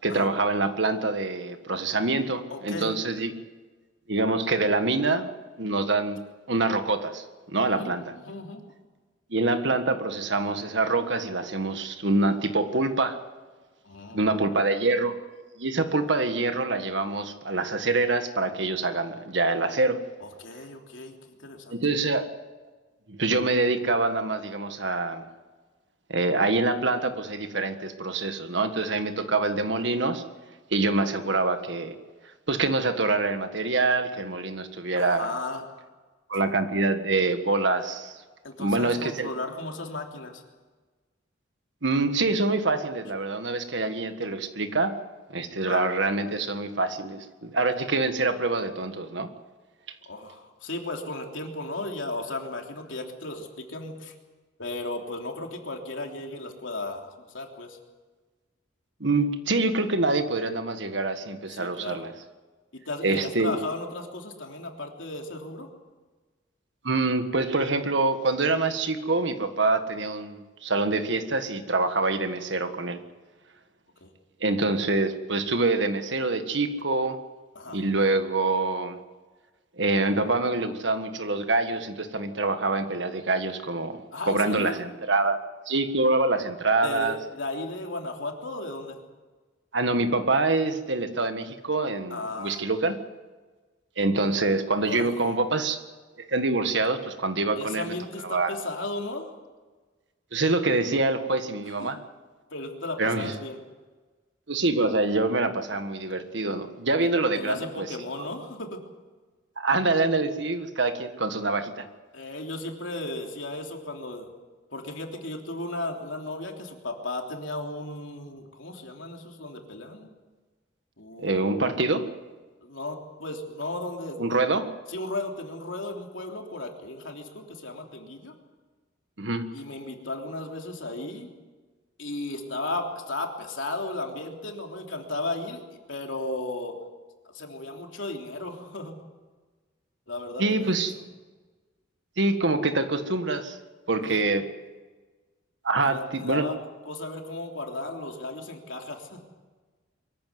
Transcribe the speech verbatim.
que trabajaba en la planta de procesamiento. Okay. Entonces, digamos que de la mina nos dan unas rocotas, ¿no? A la planta. Uh-huh. Y en la planta procesamos esas rocas y le hacemos una tipo pulpa, uh-huh. una pulpa de hierro. Y esa pulpa de hierro la llevamos a las acereras para que ellos hagan ya el acero. Ok, ok, qué interesante. Entonces, pues yo me dedicaba nada más, digamos, a... Eh, ahí en la planta pues hay diferentes procesos, ¿no? Entonces ahí me tocaba el de molinos y yo me aseguraba que pues que no se atorara el material, que el molino estuviera ah. con la cantidad de bolas. Entonces, bueno, es que controlar como esas máquinas. Mm, sí, son muy fáciles, la verdad. Una vez que alguien te lo explica, este, realmente son muy fáciles. Ahora sí que deben ser a prueba de tontos, ¿no? Oh, sí, pues con el tiempo, ¿no? Ya, o sea, me imagino que ya que te los explican... Pero pues no creo que cualquiera llegue y las pueda usar, pues. Sí, yo creo que nadie podría nada más llegar así y empezar sí, a usarlas. ¿Y te has, este... has trabajado en otras cosas también aparte de ese rubro? Mm, pues por ejemplo, cuando era más chico, mi papá tenía un salón de fiestas y trabajaba ahí de mesero con él. Okay. Entonces, pues estuve de mesero de chico. Ajá. Y luego... Eh, a mi papá me le gustaban mucho los gallos, entonces también trabajaba en peleas de gallos como ah, cobrando ¿sí? las entradas. Sí, cobraba las entradas. ¿De, de ahí de Guanajuato o de dónde? Ah, no, mi papá es del Estado de México, en ah. Huixquilucan. Entonces, cuando yo iba, como papás están divorciados, pues cuando iba con él me tocaba... Está pesado, ¿no? Pues es lo que decía el juez y mi mamá. Pero te la pasabas bien. Pues sí, pues, o sea, yo me la pasaba muy divertido, ¿no? Ya viéndolo de grande, pues Pokémon, sí. ¿no? Ándale, ándale, sí, pues cada quien con su navajita. Eh, yo siempre decía eso cuando... Porque fíjate que yo tuve una, una novia que su papá tenía un... ¿Cómo se llaman esos donde pelean? Eh, ¿Un partido? No, pues, no, donde... ¿Un ruedo? Sí, un ruedo, tenía un ruedo en un pueblo por aquí en Jalisco que se llama Tenguillo. Uh-huh. Y me invitó algunas veces ahí y estaba, estaba pesado el ambiente, no me encantaba ir, pero se movía mucho dinero. La verdad. Sí, pues, sí, como que te acostumbras, porque, ajá, t- bueno. Vos a ver cómo guardaban los gallos en cajas.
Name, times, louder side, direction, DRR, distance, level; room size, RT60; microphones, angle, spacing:
voice 1, 0.0-3.4 4.1-5.3 5.6-6.2 6.5-8.0 9.3-13.2 14.1-15.2 15.6-20.0 21.7-22.3 23.1-25.2 26.1-30.2 30.7-31.9 32.5-35.3 36.3-38.1 38.6-39.3 41.8-44.9 45.3-49.3 59.0-62.1 63.0-63.6 66.8-73.0 74.4-77.2 77.7-79.0 79.8-85.4 85.6-87.2 89.7-93.0 94.0-95.8 96.2-97.9 98.2-98.5 100.3-102.0 103.0-103.3 104.5-107.9 109.6-111.8 121.2-122.1 124.2-124.7 129.2-129.4 140.4-140.9 142.2-143.6 143.9-144.4 145.6-146.5, right 3 dB, 65° right, 9 dB, 1.6 m, -25 dB
voice 2, 2.5-2.9 7.6-7.9 8.2-8.6 13.8-14.6 20.2-21.1 21.4-21.8 34.9-35.6 38.4-40.4 45.7-45.8 50.0-54.1 54.6-57.8 61.5-62.0 62.7-65.7 74.0-74.1 77.5-77.8 84.1-84.8 86.8-89.0 92.1-92.6 94.8-95.3 97.5-99.3 101.8-101.9 102.5-103.6 107.0-107.1 107.3-108.8 112.1-114.3 114.7-120.1 121.0-121.5 122.6-124.4 124.9-128.3 129.5-131.3 132.0-135.6 135.9-136.8 137.2-139.0 140.1-140.9 144.0-144.2 145.8-146.6 146.8-149.2, left 2 dB, 80° left, 2 dB, 3.3 m, -35 dB
23.0 x 14.5 x 9.5 m, 1.3 s
head